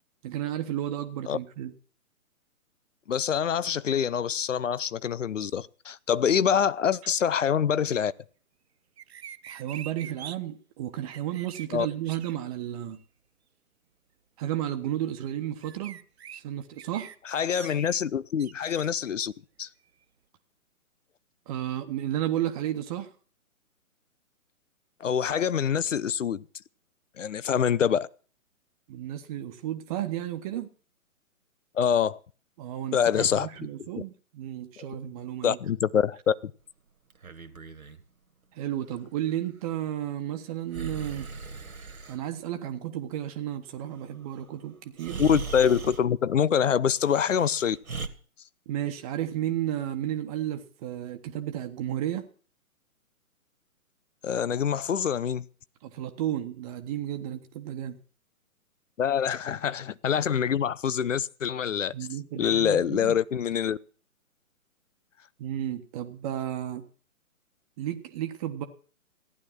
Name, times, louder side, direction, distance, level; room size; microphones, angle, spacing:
voice 1, 0.2-1.7 9.5-13.0 14.4-16.0 16.3-17.1 21.5-23.1 28.9-30.7 32.6-35.6 38.5-41.3 42.1-45.2 48.7-52.2 55.8-58.0 59.2-59.3 61.9-63.1 65.4-66.8 67.8-68.6, right 12 dB, 25° right, 1.3 m, -33 dB
voice 2, 3.1-8.1 11.7-11.9 17.3-19.3 19.6-19.7 25.0-26.4 27.2-28.1 31.8-32.2 32.9-33.5 34.8-34.9 35.4-36.3 45.2-47.8 54.2-55.4 59.0-61.9 62.4-63.8, left 8 dB, 60° left, 0.8 m, -25 dB
sound 1, 9.0-10.4 11.1-11.7 12.1-12.4 15.6-16.4 16.8-17.2 17.5-18.0 18.4-19.0, right 9 dB, 50° right, 0.7 m, -44 dB
Breathing, 37.1-38.0 40.7-42.2 44.4-44.5 45.0-46.1 47.0-48.1, right 4 dB, 75° right, 2.1 m, -38 dB
15.5 x 11.0 x 6.2 m
figure-of-eight pair, 135°, 43 cm